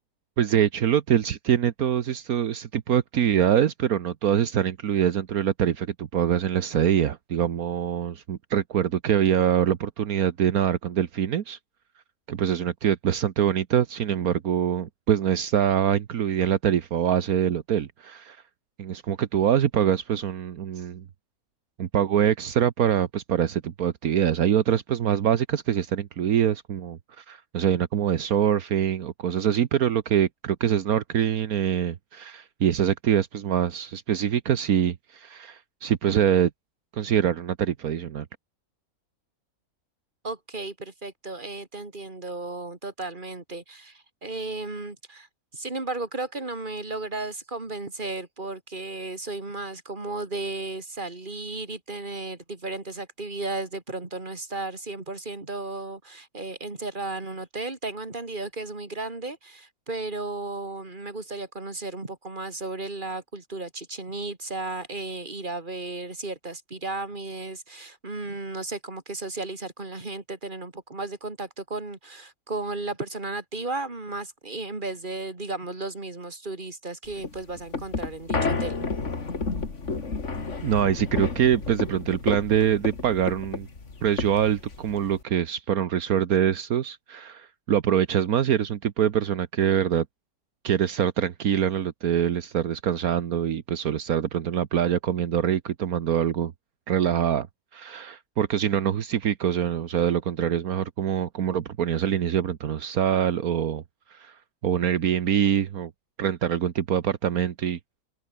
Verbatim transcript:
Pues de hecho el hotel sí tiene todos esto, este tipo de actividades, pero no todas están incluidas dentro de la tarifa que tú pagas en la estadía. Digamos, m- recuerdo que había la oportunidad de nadar con delfines, que pues es una actividad bastante bonita, sin embargo, pues no está incluida en la tarifa base del hotel. Y es como que tú vas y pagas pues un, un, un pago extra para, pues, para este tipo de actividades. Hay otras pues más básicas que sí están incluidas, como, no sé, hay una como de surfing o cosas así, pero lo que creo que es snorkeling eh, y esas actividades pues más específicas sí, sí pues eh, considerar una tarifa adicional. Ok, perfecto, eh, te entiendo totalmente. Em, Sin embargo, creo que no me logras convencer porque soy más como de salir y tener diferentes actividades, de pronto no estar cien por ciento eh, encerrada en un hotel. Tengo entendido que es muy grande, pero me gustaría conocer un poco más sobre la cultura Chichen Itza, eh, ir a ver ciertas pirámides, mm, no sé, como que socializar con la gente, tener un poco más de contacto con con la persona nativa más y en vez de, digamos, los mismos turistas que pues vas a encontrar en dicho hotel. No, ahí sí creo que pues de pronto el plan de, de pagar un precio alto como lo que es para un resort de estos, lo aprovechas más si eres un tipo de persona que de verdad quiere estar tranquila en el hotel, estar descansando y pues solo estar de pronto en la playa comiendo rico y tomando algo relajada. Porque si no, no justifica, o sea, o sea, de lo contrario es mejor como, como lo proponías al inicio, de pronto un hostal o, o un Airbnb o rentar algún tipo de apartamento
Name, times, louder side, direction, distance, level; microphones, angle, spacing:
voice 1, 0.4-11.6 12.3-18.4 18.8-21.0 21.8-36.5 36.9-38.3 80.6-83.7 84.0-90.1 90.6-96.5 96.9-97.5 97.7-103.8 104.1-105.9 106.2-107.8, right 9 dB, 75° right, 1.5 m, -24 dB
voice 2, 40.2-78.8, right 2 dB, 30° right, 3.3 m, -34 dB
sound 1, 77.1-85.2, left 4 dB, 50° left, 2.8 m, -31 dB
omnidirectional pair, 1.6 m